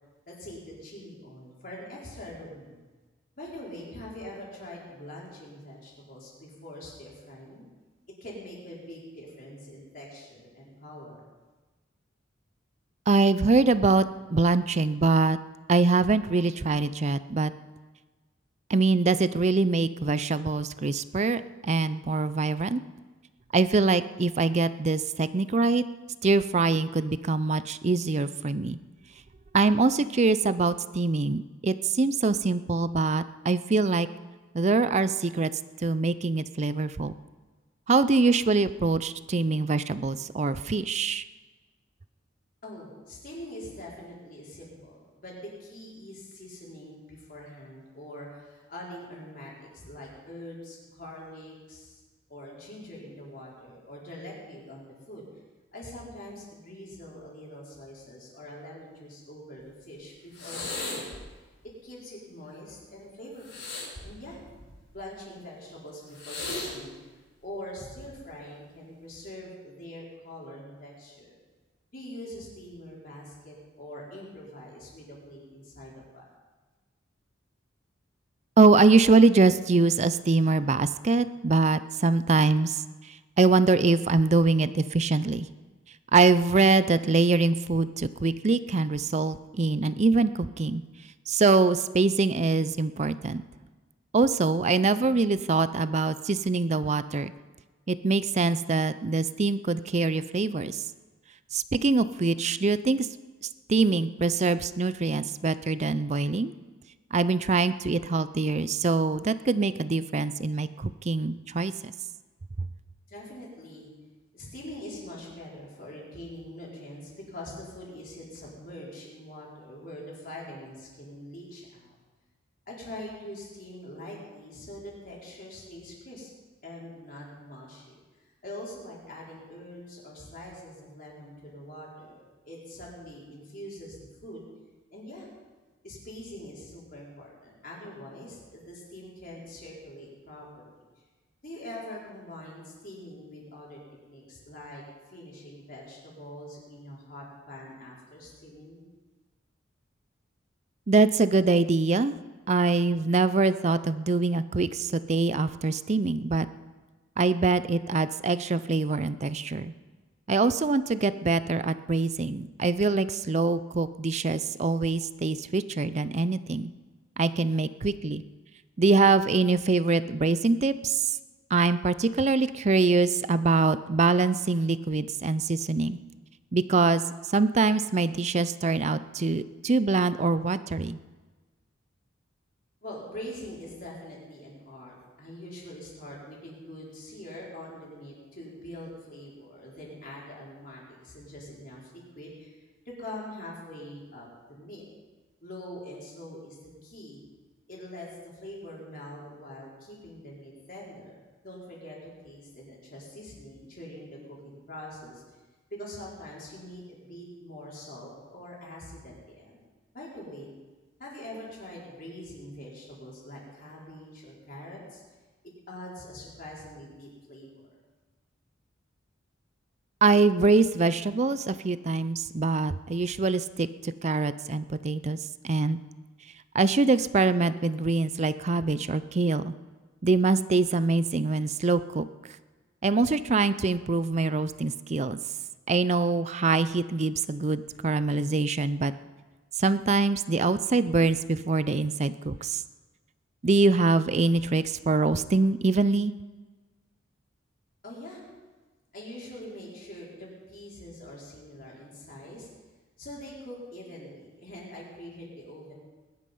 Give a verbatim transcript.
let's say the chili oil, for an extra aroma. By the way, have you ever tried blanching vegetables before stir frying? It can make a big difference in texture and color. I've heard about blanching, but I haven't really tried it yet. But I mean, does it really make vegetables crisper and more vibrant? I feel like if I get this technique right, stir frying could become much easier for me. I'm also curious about steaming. It seems so simple, but I feel like there are secrets to making it flavorful. How do you usually approach steaming vegetables or fish? Oh, steaming is definitely simple, but the key is seasoning beforehand or adding aromatics like herbs, garlics, or ginger in the water or directly on the food. I sometimes drizzle a little soy sauce or a lemon juice over the fish before steaming. It keeps it moist and flavorful. And yeah, blanching vegetables before cooking or stir frying can preserve their color and texture. Do you use a steamer basket or improvise with a plate inside the pot? Oh, I usually just use a steamer basket, but sometimes I wonder if I'm doing it efficiently. I've read that layering food too quickly can result in uneven cooking, so spacing is important. Also, I never really thought about seasoning the water. It makes sense that the steam could carry flavors. Speaking of which, do you think s- steaming preserves nutrients better than boiling? I've been trying to eat healthier, so that could make a difference in my cooking choices. Definitely. Steaming is much better for retaining nutrients because the food isn't submerged in water where the vitamins can leach out. I try to steam lightly so the texture stays crisp and not mushy. I also like adding herbs or slices of lemon to the water. It subtly infuses the food. And yeah, spacing is super important. Otherwise, the steam can't circulate properly. Do you ever combine steaming with other techniques like finishing vegetables in a hot pan after steaming? That's a good idea. I've never thought of doing a quick saute after steaming, but I bet it adds extra flavor and texture. I also want to get better at braising. I feel like slow cooked dishes always taste richer than anything I can make quickly. Do you have any favorite braising tips? I'm particularly curious about balancing liquids and seasoning because sometimes my dishes turn out too, too bland or watery. Well, braising is definitely an art. I usually start with a good sear on the meat to build flavor, then add the aromatics and just enough liquid to come halfway up the meat. Low and slow is the key. It lets the flavor meld while keeping the meat tender. Don't forget to taste and adjust seasoning during the cooking process because sometimes you need a bit more salt or acid at the end. By the way, have you ever tried braising vegetables like cabbage or carrots? It adds a surprisingly deep flavor. I've raised vegetables a few times, but I usually stick to carrots and potatoes. And I should experiment with greens like cabbage or kale. They must taste amazing when slow cooked. I'm also trying to improve my roasting skills. I know high heat gives a good caramelization, but sometimes the outside burns before the inside cooks. Do you have any tricks for roasting evenly? Oh, yeah. I usually make sure the pieces are similar in size so they cook evenly and I preheat the oven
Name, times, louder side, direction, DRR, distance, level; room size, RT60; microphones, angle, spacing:
voice 1, 0.3-2.8 3.4-7.7 8.2-11.2 42.6-52.0 52.3-55.2 55.7-61.1 61.6-64.4 64.9-66.9 67.4-71.4 71.9-76.2 113.1-113.9 114.3-121.9 122.7-126.3 126.6-127.8 128.4-134.0 134.2-134.5 134.9-135.3 135.8-140.8 141.4-143.8 144.1-144.8 145.1-148.9 182.8-192.6 192.8-194.8 195.4-197.2 197.7-205.2 205.7-209.6 209.9-210.5 211.0-215.0 215.7-217.7 247.8-248.2 248.9-252.5 253.0-255.7, left 1 dB, 50° left, -4 dB, 4.9 m, -44 dB
voice 2, 13.1-14.0 14.3-15.4 15.7-17.5 18.7-22.8 23.5-25.8 26.2-28.8 29.5-34.1 34.5-35.5 35.8-37.1 37.9-41.3 78.6-82.8 83.4-85.5 86.1-90.8 91.3-93.4 94.1-97.3 97.9-100.8 101.5-103.1 103.7-106.5 107.1-111.9 150.9-152.1 152.5-156.5 157.2-159.7 160.3-166.7 167.2-168.2 168.8-171.2 171.5-176.0 176.5-177.0 177.3-181.0 220.0-225.2 225.4-225.8 226.5-229.5 230.0-232.1 232.8-235.2 235.7-238.9 239.6-242.6 243.4-246.1, right 3 dB, 35° right, 15 dB, 0.5 m, -24 dB
sound 1, 60.3-61.2 63.4-64.9 66.1-66.7 67.8-68.1, left 2 dB, 65° left, 6.3 m, -36 dB
21.0 x 11.5 x 5.5 m, 1.3 s
head